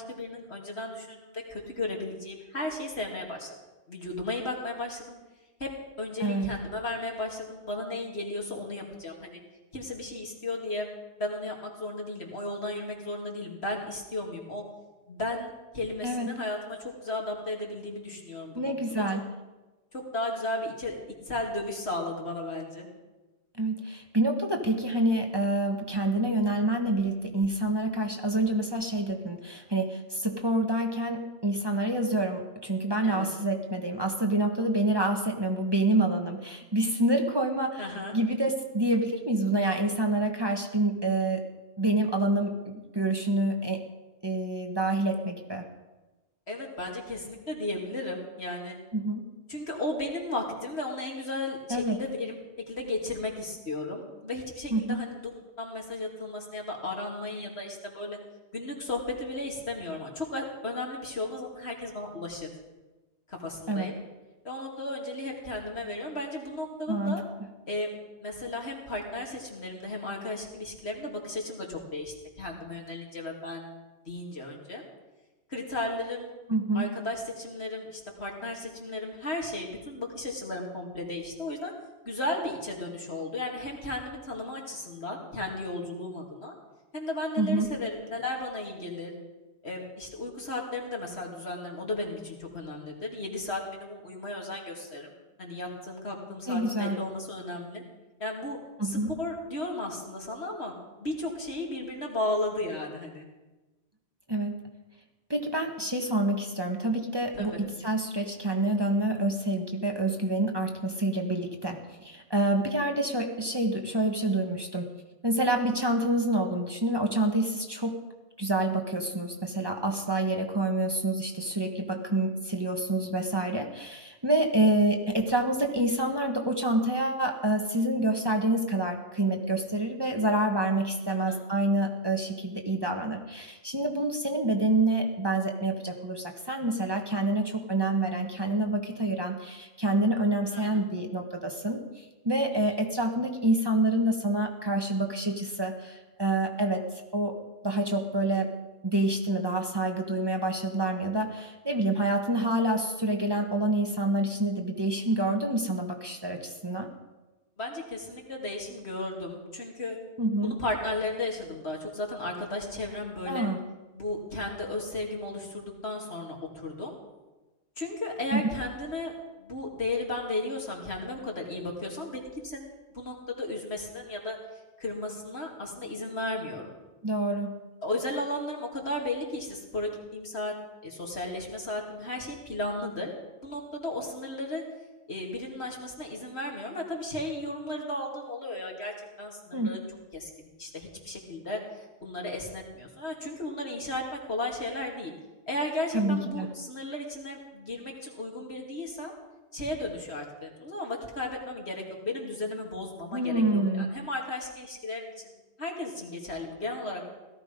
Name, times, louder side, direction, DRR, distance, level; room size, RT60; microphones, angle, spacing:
voice 1, 0.0-3.5 3.9-5.2 5.6-5.7 6.0-9.4 9.7-10.9 11.2-14.6 15.1-18.7 19.9-21.0 21.3-22.9 33.0-33.3 37.8-38.1 46.5-48.8 49.5-52.3 52.7-58.2 58.5-62.5 63.3-64.0 64.4-67.2 67.7-73.7 74.0-74.8 75.5-76.3 76.7-81.7 82.0-86.5 86.9-89.1 89.6-95.1 95.4-97.8 98.2-100.8 101.0-103.3 107.3-107.6 131.1-131.4 140.5-140.8 142.5-142.8 157.6-160.0 160.4-163.5 163.9-166.9 167.8-169.1 169.4-174.4 174.8-176.7 177.8-180.5 180.8-183.1 183.4-184.6 185.1-189.8 190.1-194.0 194.3-195.1 195.5-199.1 199.5-205.3 205.6-207.0, left 2 dB, 70° left, 0 dB, 2.9 m, -35 dB
voice 2, 6.2-6.6 16.0-16.3 18.5-19.3 23.5-41.4 41.8-43.8 44.2-45.6 48.9-49.2 51.7-52.0 54.7-55.0 63.7-63.9 66.9-67.2 76.5-76.9 87.4-87.7 96.5-97.0 98.8-99.1 104.3-104.6 105.3-114.9 115.2-118.0 118.4-147.4 147.6-148.5 148.8-156.9 160.2-160.6 163.3-163.6 168.3-168.4 177.0-177.5 189.5-189.7 195.9-196.5 203.1-203.9, right 1 dB, 25° right, 2 dB, 1.4 m, -27 dB
17.5 x 14.0 x 5.3 m, 1.1 s
omnidirectional pair, 1.1 m